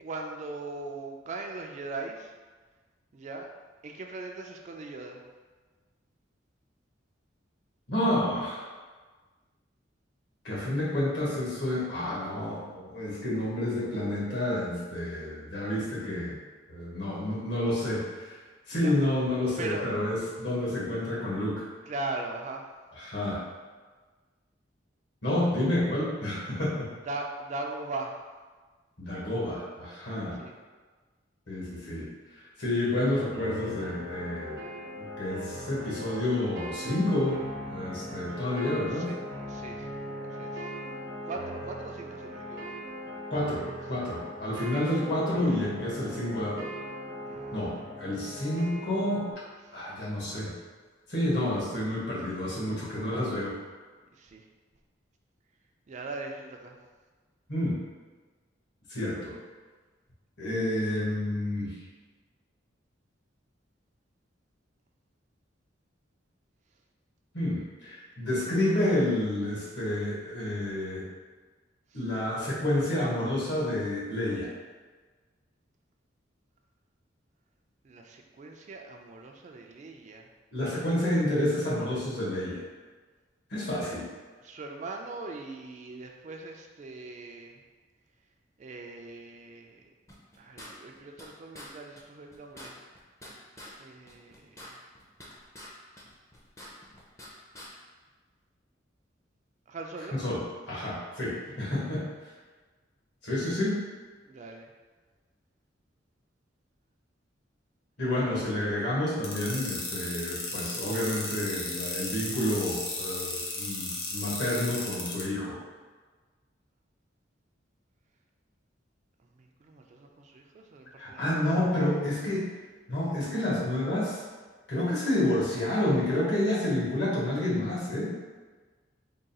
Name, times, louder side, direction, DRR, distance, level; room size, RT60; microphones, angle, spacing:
voice 1, 0.0-2.3 3.1-3.5 3.8-5.2 18.7-18.9 19.6-19.9 21.9-22.7 27.1-28.2 30.4-30.5 38.9-39.2 39.5-39.9 40.2-40.7 41.2-42.8 47.2-47.6 54.2-54.4 55.9-56.8 77.8-80.3 83.8-84.1 84.4-87.6 88.6-89.9 90.4-92.7 93.8-94.7 99.7-100.2 104.3-104.7 119.4-121.3, right 3 dB, 40° right, 2 dB, 0.3 m, -40 dB
voice 2, 7.9-8.6 10.4-16.4 16.7-18.4 18.7-21.6 23.0-23.4 25.2-26.9 29.0-30.4 31.5-32.1 32.3-34.6 35.0-39.1 43.3-43.6 43.9-46.6 47.5-49.3 49.7-50.5 51.1-53.5 57.5-57.8 58.9-59.4 60.4-61.8 67.3-71.0 71.9-74.5 80.5-82.6 83.5-84.1 100.1-102.0 103.2-103.8 108.0-115.6 121.0-122.5 122.9-124.2 124.7-128.1, left 1 dB, 65° left, -7 dB, 1.4 m, -29 dB
sound 1, 33.3-49.3, equal, 80° right, 0.8 m, -39 dB
sound 2, 90.1-91.3 91.5-91.7 92.0-92.1 92.3-93.7 94.1-95.7 96.0-97.3 97.5-97.7, left 1 dB, 15° left, 0.5 m, -46 dB
sound 3, 109.2-115.2, left 3 dB, 85° left, 0.8 m, -34 dB
3.7 x 2.3 x 4.0 m, 1.4 s
head